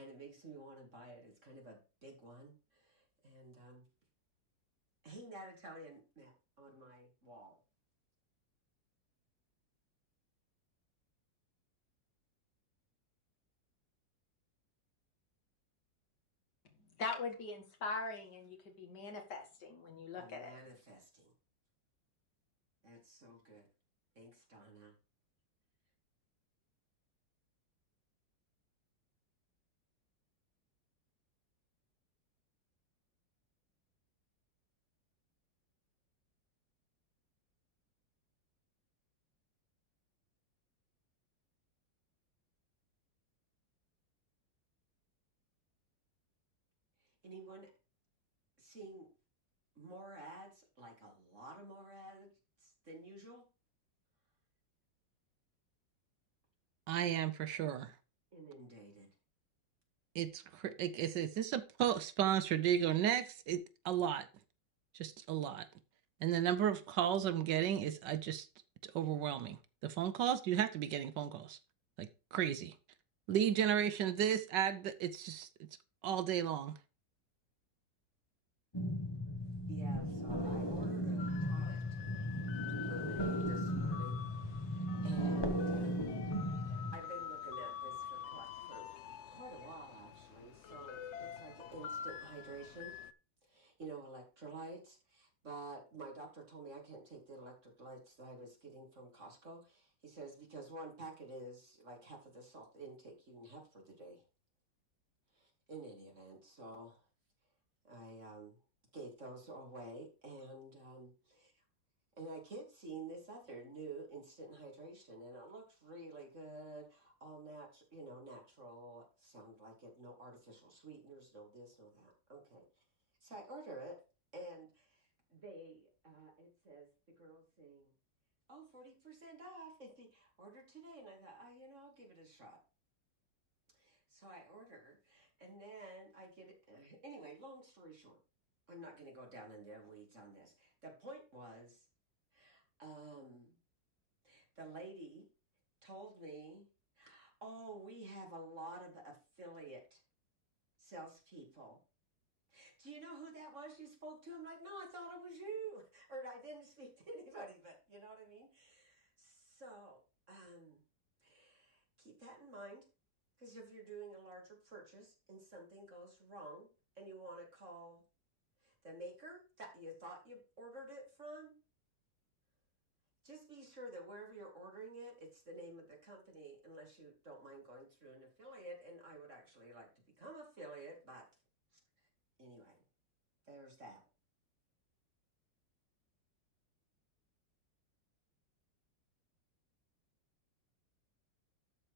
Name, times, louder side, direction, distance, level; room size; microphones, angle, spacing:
voice 1, 0.0-3.8 5.0-7.6 20.2-21.3 22.8-23.7 24.1-24.9 47.2-47.7 48.6-49.1 49.8-52.3 52.6-53.5 58.3-59.1 79.7-82.0 82.9-86.2 86.7-88.9 89.3-92.9 93.5-104.2 105.3-107.0 107.8-108.6 108.9-111.5 112.2-122.6 123.2-124.0 124.3-127.9 128.5-132.6 133.7-138.2 138.7-141.8 142.3-143.6 144.2-145.3 145.8-146.7 147.0-150.0 150.8-151.8 152.5-160.0 160.3-160.8 161.2-162.8 163.4-166.7 167.0-168.0 168.6-171.5 173.2-179.9 180.2-181.3 182.4-182.8 183.5-184.0, right 2 dB, 40° right, 2.9 m, -51 dB
voice 2, 17.0-20.6, left 3 dB, 65° left, 2.6 m, -42 dB
voice 3, 56.9-57.9 60.1-64.3 64.9-65.7 66.2-68.5 68.8-69.6 69.8-71.6 72.0-72.7 73.3-75.5 76.0-76.7, right 10 dB, 75° right, 1.3 m, -34 dB
Wah wah effect, 78.7-87.0, equal, 15° left, 1.3 m, -36 dB
sound 1, 81.2-93.1, left 9 dB, 90° left, 0.6 m, -47 dB
12.5 x 4.4 x 4.9 m
omnidirectional pair, 2.0 m